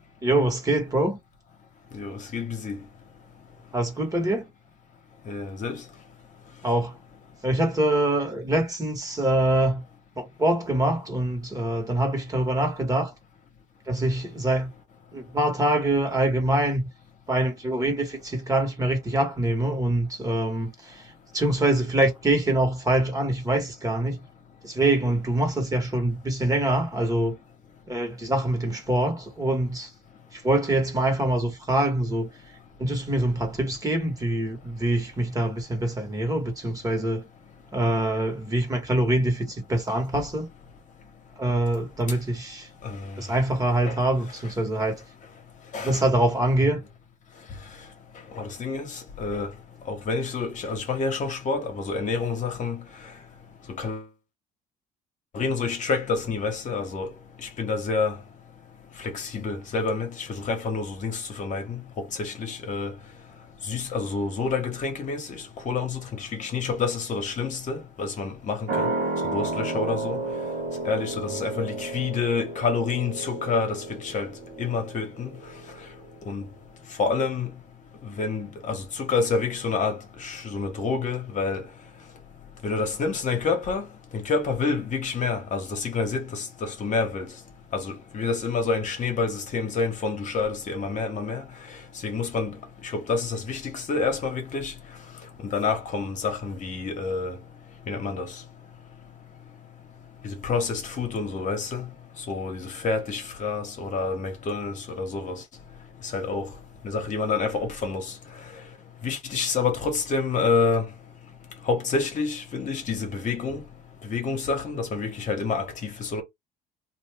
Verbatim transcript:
Jo, was geht, Bro? Jo, es geht busy. Alles gut bei dir? Äh, selbst? Auch. Ich hatte letztens äh, noch Sport gemacht und äh, dann habe ich darüber nachgedacht, dass ich seit ein paar Tage allgemein bei einem Kaloriendefizit gar nicht mehr richtig abnehme und ähm, beziehungsweise vielleicht gehe ich den auch falsch an, ich weiß es gar nicht. Deswegen, und du machst das ja schon ein bisschen länger, also äh, die Sache mit dem Sport und ich wollte jetzt mal einfach mal so fragen, so, könntest du mir so ein paar Tipps geben, wie, wie ich mich da ein bisschen besser ernähre, beziehungsweise äh, wie ich mein Kaloriendefizit besser anpasse, äh, damit ich es Äh, einfacher halt habe, beziehungsweise halt besser darauf angehe. aber das Ding ist, äh, auch wenn ich so, ich, also ich mache ja schon Sport, aber so Ernährungssachen, so Kalorien und so, ich track das nie, weißt du? Also ich bin da sehr flexibel selber mit. Ich versuche einfach nur so Dings zu vermeiden. Hauptsächlich äh, süß, also so Soda-Getränke mäßig, so Cola und so trinke ich wirklich nicht. Ich glaube, das ist so das Schlimmste, was man machen kann. So Durstlöscher oder so. Ist ehrlich so, das ist einfach liquide, Kalorien, Zucker, das wird dich halt immer töten. Und vor allem, wenn, also Zucker ist ja wirklich so eine Art, Sch- so eine Droge, weil wenn du das nimmst in deinen Körper, dein Körper will wirklich mehr. Also das signalisiert, dass, dass du mehr willst. Also wird das immer so ein Schneeballsystem sein von du schadest dir immer mehr, immer mehr. Deswegen muss man, ich glaube, das ist das Wichtigste erstmal wirklich. Und danach kommen Sachen wie, äh, wie nennt man das? Diese Processed Food und so, weißt du? So diese Fertigfraß oder McDonald's oder sowas. Ist halt auch eine Sache, die man dann einfach opfern muss. Wichtig ist aber trotzdem, äh, hauptsächlich finde ich diese Bewegung, Bewegungssachen, dass man wirklich halt immer aktiv ist oder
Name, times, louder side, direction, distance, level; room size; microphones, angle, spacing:
voice 1, 0.2-1.2 3.7-4.5 6.6-7.0 7.4-9.8 10.2-13.1 13.9-14.7 15.1-16.9 17.3-24.2 24.6-27.4 27.9-29.9 30.3-32.3 32.8-37.3 37.7-40.5 41.4-42.7 43.2-45.0 45.8-46.8, right 1 dB, 20° right, 1.4 m, -24 dB
voice 2, 1.9-2.8 5.3-5.8 42.8-43.2 43.9-44.0 45.7-46.0 48.3-49.5 49.9-52.8 53.8-54.0 55.3-57.1 57.4-58.2 59.0-61.8 62.2-62.9 63.7-68.9 69.2-70.2 70.8-74.3 74.6-75.3 76.3-76.4 77.0-77.5 78.0-81.6 82.6-83.9 84.1-87.3 87.7-91.4 92.0-92.6 92.8-94.7 95.4-97.4 97.9-98.3 100.2-101.9 102.3-105.4 106.0-106.5 106.8-108.1 109.0-110.9 111.7-113.6 114.0-116.2, left 4 dB, 50° left, 1.1 m, -28 dB
sound 1, 68.7-75.7 76.0-76.1, right 3 dB, 60° right, 1.2 m, -32 dB
2.6 x 2.5 x 3.4 m
cardioid pair, 110°, 17 cm